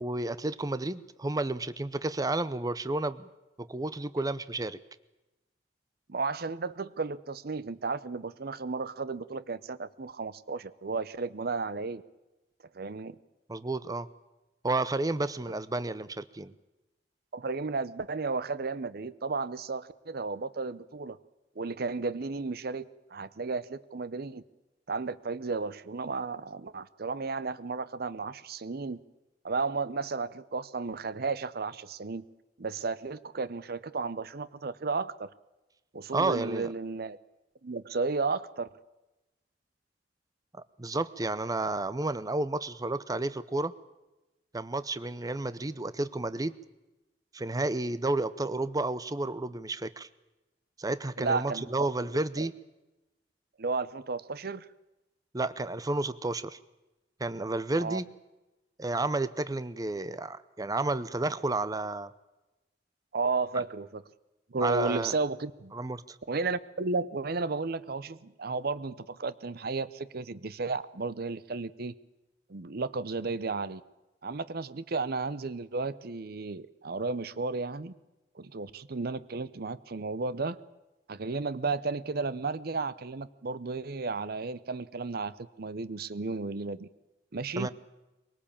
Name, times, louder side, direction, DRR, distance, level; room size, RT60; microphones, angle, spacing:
voice 1, 0.0-3.3 3.6-4.8 13.5-14.1 14.6-16.5 36.1-36.7 40.8-43.7 44.5-46.5 47.3-50.1 50.8-52.5 55.3-56.6 57.2-58.1 58.8-62.1 64.6-65.1 65.7-66.2 87.6-87.7, right 2 dB, 20° right, 15 dB, 0.7 m, -31 dB
voice 2, 6.1-12.0 12.7-13.2 17.3-21.2 21.6-24.4 24.9-29.0 29.4-32.2 32.6-35.3 35.9-37.2 37.6-38.7 51.2-51.6 52.0-52.5 53.6-54.7 57.7-58.0 63.1-64.0 64.5-65.7 66.3-71.9 72.5-73.8 74.2-77.9 78.3-80.6 81.1-86.9 87.3-87.7, right 4 dB, 60° right, 16 dB, 0.8 m, -33 dB
23.0 x 18.5 x 8.7 m, 1.0 s
head